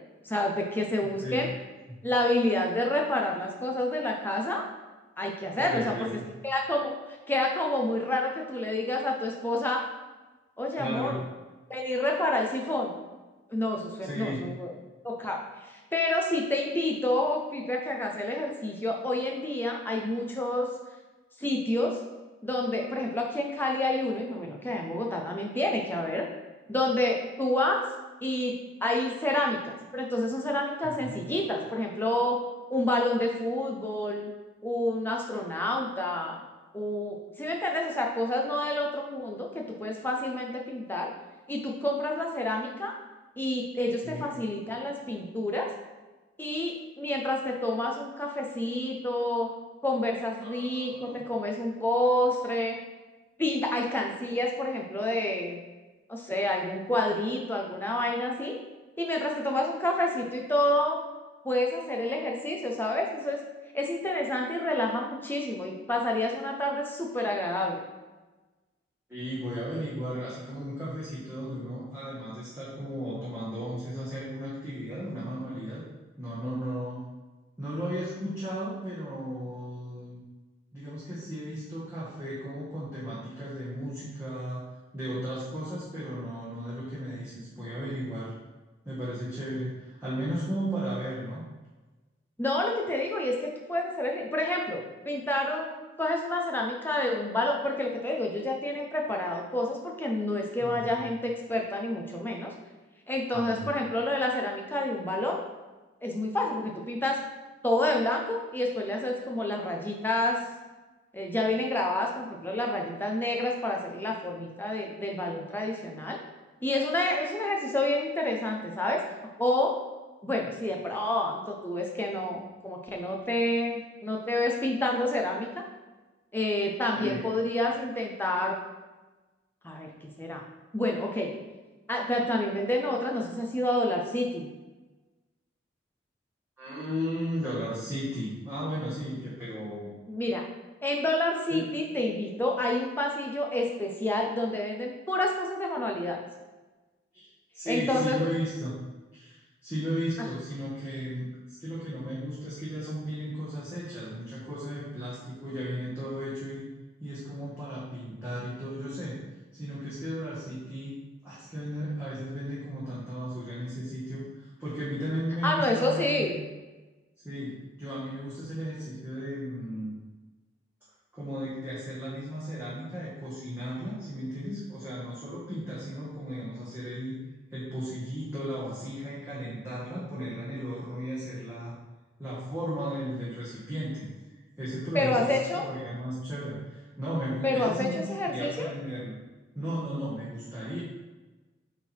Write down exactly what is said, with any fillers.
O sea, de que se busquen Ok, la habilidad de reparar las cosas de la casa, hay que ok, hacerlo, o sea, porque es sí, que queda como, queda como muy raro que tú le digas a tu esposa, oye, amor, claro, vení repara el sifón. No, eso suena, no, eso sí, no, no cabe. Pero sí te invito, Pipe, a que hagas el ejercicio. Hoy en día hay muchos sitios donde, por ejemplo, aquí en Cali hay uno, y me imagino que allá en Bogotá también tiene que haber, donde tú vas y hay cerámicas, pero entonces son cerámicas sencillitas, por ejemplo, un balón de fútbol, un astronauta, un, ¿sí me entiendes? O sea, cosas no del otro mundo que tú puedes fácilmente pintar y tú compras la cerámica y ellos te sí, facilitan las pinturas y mientras te tomas un cafecito, conversas rico, te comes un postre, pinta, alcancías, por ejemplo, de, no sé, algún cuadrito, alguna vaina así, y mientras te tomas un cafecito y todo, puedes hacer el ejercicio, ¿sabes? Eso es, es interesante y relaja muchísimo y pasarías una tarde súper agradable. y voy a averiguar, así como un cafecito donde uno, además de estar como tomando onces, hace alguna actividad, una manualidad. No, no, no, no lo había escuchado, pero digamos que sí he visto café como con temáticas de música, de otras cosas, pero no, no de lo que me dices. Voy a averiguar, me parece chévere, al menos como para ver, ¿no? No, lo que te digo, y es que tú puedes hacer, el- por ejemplo, pintar un, coges una cerámica de un balón, porque lo que te digo, ellos ya tienen preparado cosas porque no es que vaya Ujú. gente experta ni mucho menos. Ah, Entonces, por ok. ejemplo, lo de la cerámica de un balón es muy fácil porque tú pintas todo de blanco y después le haces como las rayitas, eh, ya vienen grabadas, por ejemplo, las rayitas negras para hacerle la formita de- del balón tradicional. Y es, una, es un ejercicio bien interesante, ¿sabes? O, bueno, si de pronto tú ves que no, como que no te, no te ves pintando cerámica, eh, también Sí. podrías intentar, a ver, ¿qué será? Bueno, ok. Ah, ta- también venden otras, no sé si has ido a Dollar City. Mm, Dollar City. Ah, bueno, sí, que pero... Mira, en Dollar eh, City te invito, hay un pasillo especial donde venden puras cosas de manualidades. Sí, sí Entonces, lo he visto. Sí lo he visto, ah, sino que mm, es que lo que no me gusta es que ya son, vienen cosas hechas, mucha cosa de plástico, ya viene todo hecho y, y es como para pintar y todo, yo sé, sino que es que Dollar City, ah, es que vende- a veces venden como tanta basura en ese sitio, porque a mí también me ah, no, gusta eso sí. hacer, sí, yo a mí me gusta hacer el ejercicio de, mm, como de, de hacer la misma cerámica, de cocinarla, ¿sí me entiendes? O sea, no solo pintar, sino como, digamos, hacer el, el pocillito, la vasija y calentarla, ponerla en el horno y hacer la, la forma del, del recipiente. Ese Pero proceso has es hecho, todavía más chévere. No, me, gu- pero has ese sí me hecho ese gustaría ejercicio. aprenderlo. No, no, no, me gustaría.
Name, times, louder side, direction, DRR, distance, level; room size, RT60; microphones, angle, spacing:
voice 1, 0.2-1.5 2.0-4.7 5.2-6.1 6.4-6.9 7.3-9.8 10.6-11.2 11.7-13.0 13.5-14.7 15.0-20.7 21.4-22.0 22.4-26.2 26.7-27.9 28.2-28.5 28.8-32.4 32.7-34.3 34.6-36.4 36.7-41.1 41.5-42.9 43.4-45.7 46.4-49.5 49.8-52.8 53.4-55.6 56.1-58.6 59.0-61.0 61.4-63.4 63.7-67.8 92.4-102.5 103.1-105.4 106.0-107.2 107.6-110.4 111.1-116.2 116.6-119.0 119.4-119.7 120.2-125.5 126.3-128.6 129.6-130.4 130.7-131.3 131.9-134.5 140.1-140.4 140.8-146.2 147.7-148.2 150.2-150.3 165.4-166.4 184.9-185.6 187.4-188.7, left 1 dB, 10° left, 0 dB, 0.9 m, -29 dB
voice 2, 1.0-1.4 5.6-6.2 10.8-11.2 14.0-14.4 30.8-31.2 44.0-44.3 50.4-51.2 69.1-75.8 76.2-77.0 77.6-80.2 80.7-84.6 84.9-88.3 88.8-91.4 100.6-100.9 103.3-103.6 126.9-127.2 136.6-139.9 141.5-141.7 147.1-147.3 147.5-148.7 149.1-151.3 151.6-156.7 157.0-159.2 159.5-161.0 161.2-166.3 167.2-170.0 171.1-177.2 177.5-181.8 182.2-184.1 184.6-189.2 189.6-190.8, equal, 10° right, -11 dB, 1.8 m, -35 dB
8.5 x 3.9 x 4.6 m, 1.2 s
head